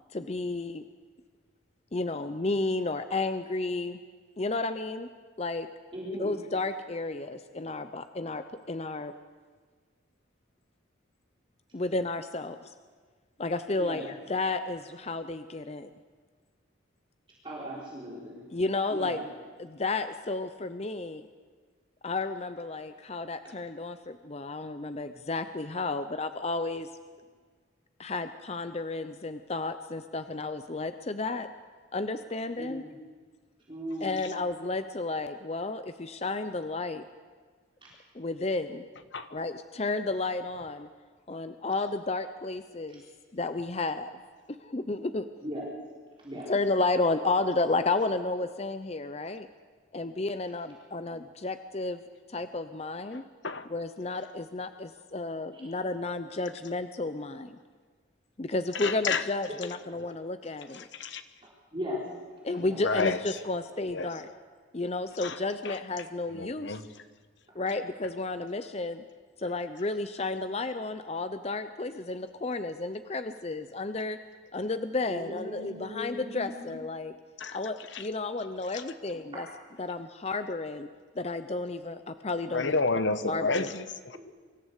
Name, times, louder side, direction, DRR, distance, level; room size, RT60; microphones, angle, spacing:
voice 1, 0.1-0.8 1.9-4.0 4.4-5.1 5.4-5.7 6.2-9.1 11.7-12.7 13.4-15.9 18.5-19.3 19.6-21.2 22.0-26.9 28.0-31.5 31.9-32.8 34.0-37.0 38.1-38.8 39.3-40.9 41.3-43.0 43.3-44.1 44.5-45.3 46.3-49.5 49.9-52.0 52.3-53.2 53.7-57.6 58.4-60.9 62.4-64.3 64.7-66.8 67.5-69.0 69.4-74.2 74.5-77.1 77.5-79.5 79.8-80.9 81.2-82.8 83.3-83.7, left 3 dB, 30° left, 10 dB, 0.6 m, -32 dB
voice 2, 5.9-6.4 13.8-14.1 17.4-18.4 18.9-19.2 32.6-32.9 33.7-34.2 37.8-37.9 42.9-43.0 45.4-45.6 46.2-46.5 55.5-55.7 59.5-59.6 61.7-62.0 62.6-62.8 75.1-76.8, equal, 25° right, -5 dB, 4.2 m, -38 dB
voice 3, 58.7-59.2 60.7-61.2 62.8-63.2 63.9-64.1 65.2-65.4 65.6-65.7 66.3-66.8 77.4-77.6 77.9-78.0 78.7-78.8 82.5-84.2, left 4 dB, 65° left, 11 dB, 1.1 m, -30 dB
24.5 x 14.5 x 8.2 m, 1.5 s
head